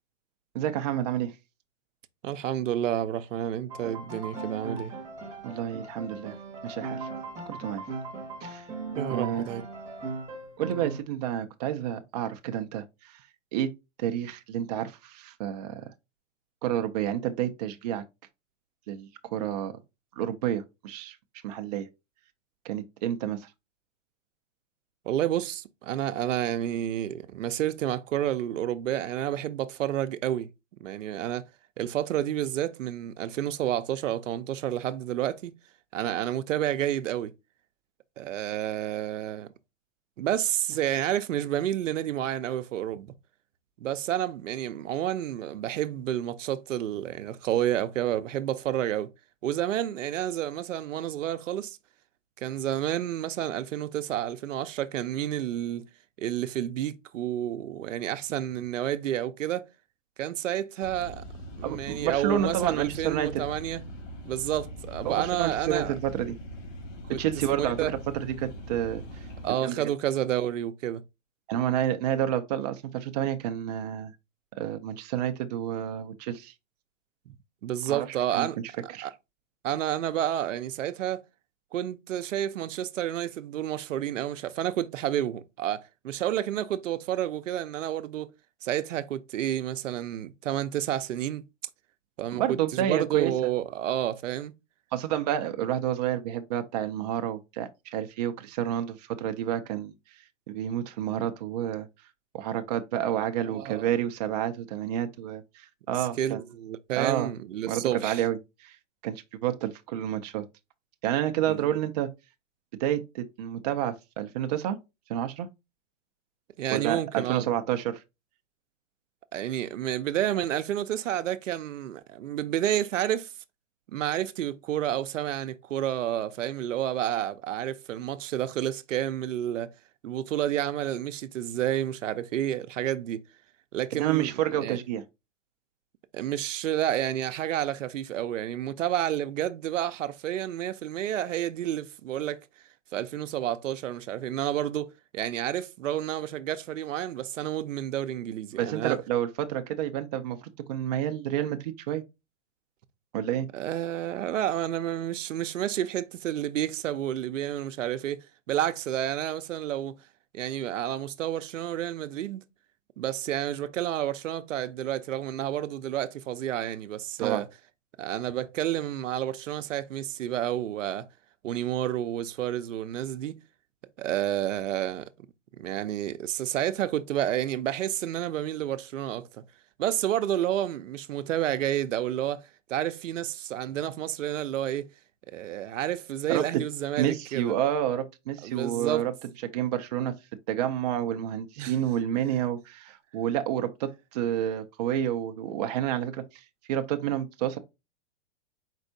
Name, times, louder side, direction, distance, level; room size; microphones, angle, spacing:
voice 1, 0.5-1.3 5.4-6.4 6.6-7.1 7.5-7.8 8.4-8.6 9.1-9.4 10.6-13.2 13.5-13.7 14.0-15.8 16.6-18.0 18.9-19.7 20.2-21.2 21.4-21.9 22.6-23.5 61.6-63.4 65.0-66.4 67.2-67.8 68.1-69.0 69.6-69.7 71.5-74.1 74.6-76.5 77.9-78.1 78.3-78.5 78.9-79.1 92.3-93.3 94.9-99.9 100.5-101.9 102.3-106.4 107.0-107.3 107.7-108.8 109.0-109.1 109.4-110.4 111.0-112.1 112.8-114.8 115.1-115.5 116.7-118.0 134.0-135.0 148.6-152.0 153.1-153.5 167.2-167.4 186.3-186.6 187.0-189.1 189.4-190.1 190.5-196.4 196.7-197.6, right 11 dB, 35° right, 0.4 m, -29 dB
voice 2, 2.2-4.9 8.9-9.7 25.1-30.5 30.8-31.5 31.8-35.5 35.9-37.3 38.2-39.5 40.2-43.1 43.8-49.1 49.4-51.8 52.4-55.9 56.2-59.7 60.2-61.2 61.5-63.8 64.2-65.9 67.1-67.2 67.8-67.9 69.4-71.0 77.3-77.4 77.6-78.6 79.0-79.1 79.6-81.2 81.7-88.3 88.6-91.4 92.2-94.5 103.5-103.9 106.2-108.2 111.5-111.7 116.6-117.5 119.3-123.3 123.9-129.7 130.0-133.3 133.7-134.3 134.6-134.8 136.1-142.4 142.9-149.0 153.5-160.0 160.3-162.4 163.0-167.5 168.0-171.1 171.4-173.4 174.0-175.1 175.6-179.3 179.8-182.4 182.7-184.9 185.3-187.5 188.4-189.0 191.6-191.8 192.3-192.4, right 11 dB, 80° right, 0.6 m, -30 dB
Piano, 3.7-11.0, right 3 dB, 10° right, 0.8 m, -38 dB
sound 1, 60.8-69.5, equal, 70° left, 2.0 m, -41 dB
4.5 x 4.1 x 2.6 m
hypercardioid pair, 145°, 38 cm